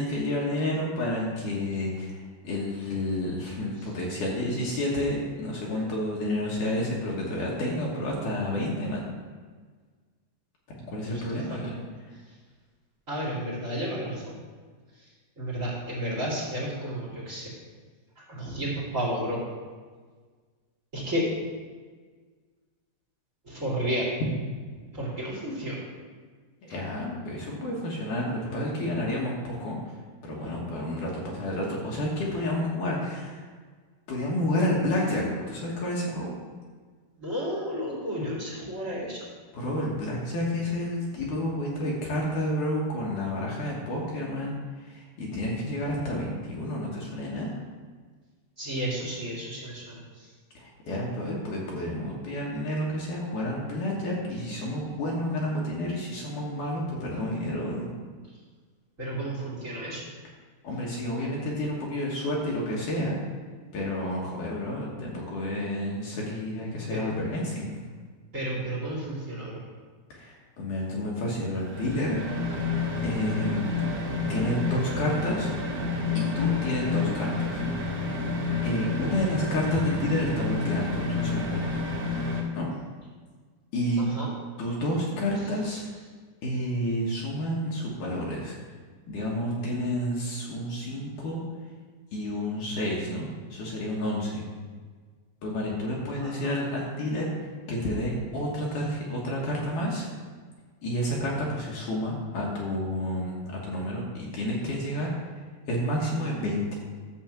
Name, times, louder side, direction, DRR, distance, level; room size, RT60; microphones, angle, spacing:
voice 1, 0.0-2.1 2.4-9.1 10.9-11.8 26.7-29.9 30.2-33.5 34.1-36.3 39.5-47.5 50.5-57.9 60.6-63.2 63.7-67.8 70.1-72.7 73.0-73.6 74.3-75.5 76.1-77.6 78.6-81.8 82.6-82.7 83.7-84.1 84.6-85.8 86.4-88.5 89.1-91.4 92.1-94.5 95.4-100.1 100.8-105.1 105.7-106.8, left 1 dB, 60° left, -3 dB, 2.4 m, -30 dB
voice 2, 13.1-14.3 15.4-17.5 18.3-19.4 20.9-21.2 23.5-24.1 24.9-25.8 30.3-30.6 37.2-39.3 48.6-50.0 59.0-60.1 66.9-67.0 68.3-69.6 84.0-84.3 96.2-96.6, equal, 25° right, -6 dB, 2.0 m, -32 dB
sound 1, 71.5-82.4, left 3 dB, 55° right, 1.3 m, -29 dB
11.5 x 4.3 x 7.5 m, 1.5 s
omnidirectional pair, 4.9 m